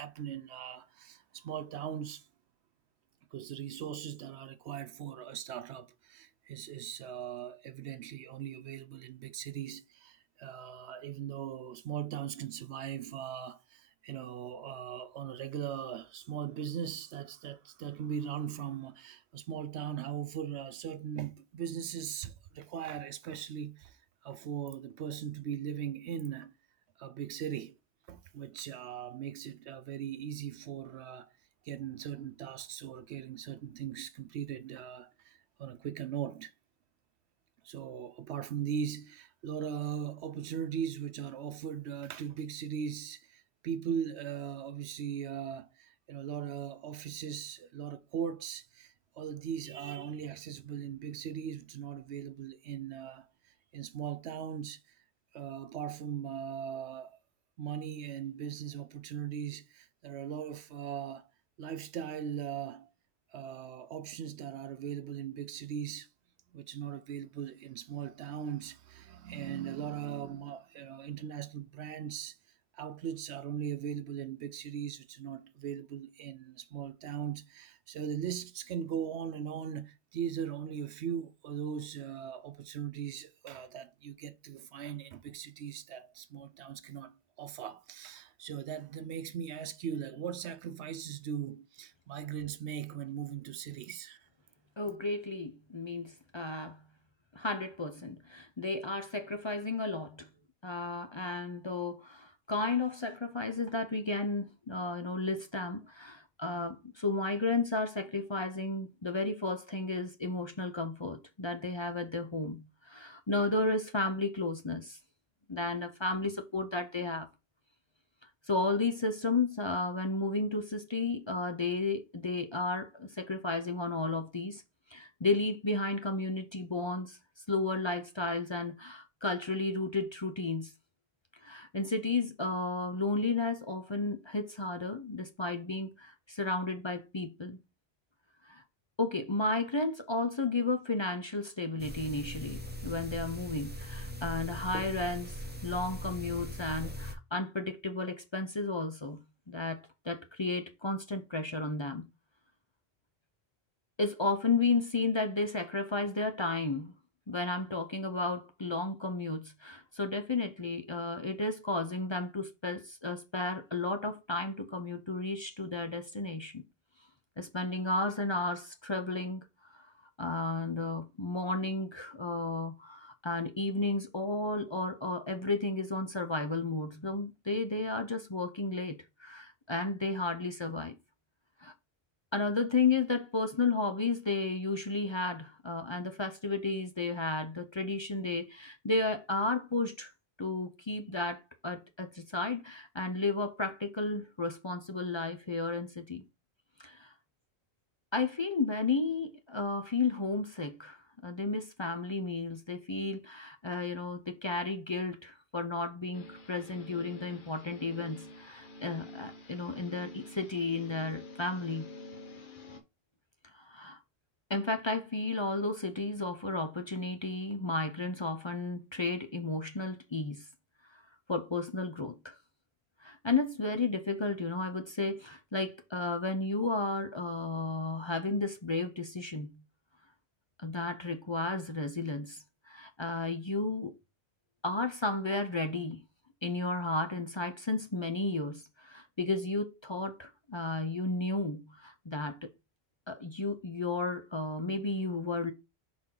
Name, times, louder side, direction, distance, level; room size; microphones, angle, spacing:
voice 1, 0.0-2.2 3.3-24.0 24.2-26.5 27.0-27.8 28.1-31.3 31.6-36.5 37.6-53.3 53.7-54.8 55.3-57.2 57.6-61.3 61.6-62.9 63.3-66.1 66.5-72.4 72.7-94.2, right 9 dB, 80° right, 0.9 m, -39 dB
voice 2, 94.8-96.8 97.3-100.3 100.6-115.0 115.5-117.3 118.5-124.6 124.9-127.2 127.5-130.7 131.4-137.6 138.5-138.6 139.0-149.2 149.5-152.0 154.0-156.9 157.3-166.6 167.4-169.4 170.2-180.9 181.6-181.7 182.3-190.1 190.4-196.2 196.8-197.1 198.1-211.9 213.5-214.0 214.5-220.4 221.3-222.3 223.0-229.6 230.6-233.9 234.6-236.0 236.4-242.4 243.1-245.5, left 3 dB, 30° left, 0.6 m, -33 dB
sound 1, 141.8-147.1, equal, 10° right, 0.7 m, -40 dB
sound 2, 206.1-212.8, left 1 dB, 50° left, 1.0 m, -48 dB
6.0 x 4.2 x 3.8 m
omnidirectional pair, 1.1 m